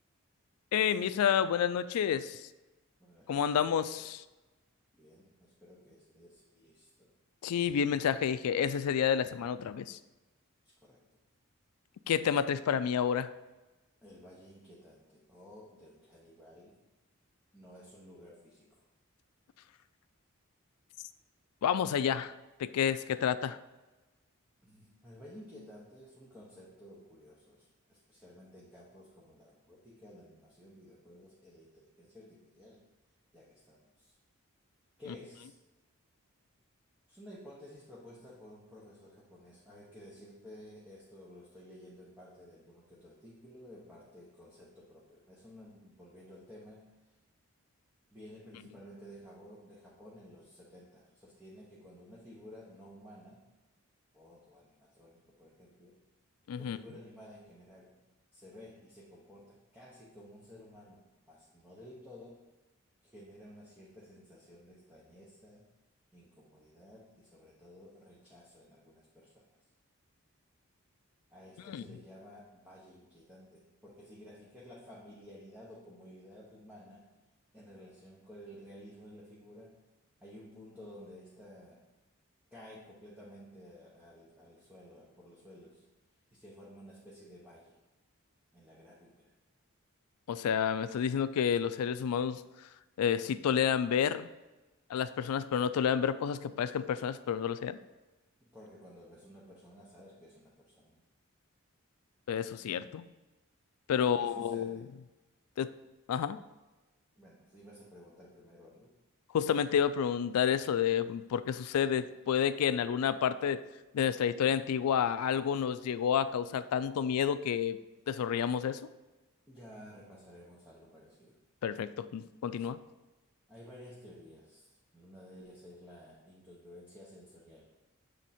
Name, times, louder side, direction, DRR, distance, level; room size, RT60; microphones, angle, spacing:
voice 1, 0.7-2.4 3.3-4.2 7.4-10.0 12.1-13.3 21.6-22.3 22.6-23.6 56.5-56.8 71.7-71.8 90.3-92.4 93.0-94.3 94.9-97.8 102.3-103.0 103.9-104.8 105.6-105.7 106.1-106.4 109.3-113.6 113.9-117.8 118.1-118.8 121.6-122.8, left 8 dB, 85° left, 14 dB, 0.3 m, -30 dB
voice 2, 3.0-4.1 4.9-7.1 10.8-11.2 14.0-16.8 17.5-18.8 24.6-32.8 33.3-34.2 35.0-35.5 37.1-47.1 48.1-53.5 54.1-56.0 56.6-58.0 58.3-62.4 63.0-65.7 66.1-69.4 71.3-77.1 77.5-79.8 80.2-81.8 82.5-85.8 86.3-87.8 88.5-89.3 98.4-101.0 104.0-104.9 107.1-108.9 119.5-121.4 123.5-127.7, equal, 5° right, -6 dB, 0.9 m, -53 dB
7.6 x 3.5 x 4.2 m, 1.1 s
head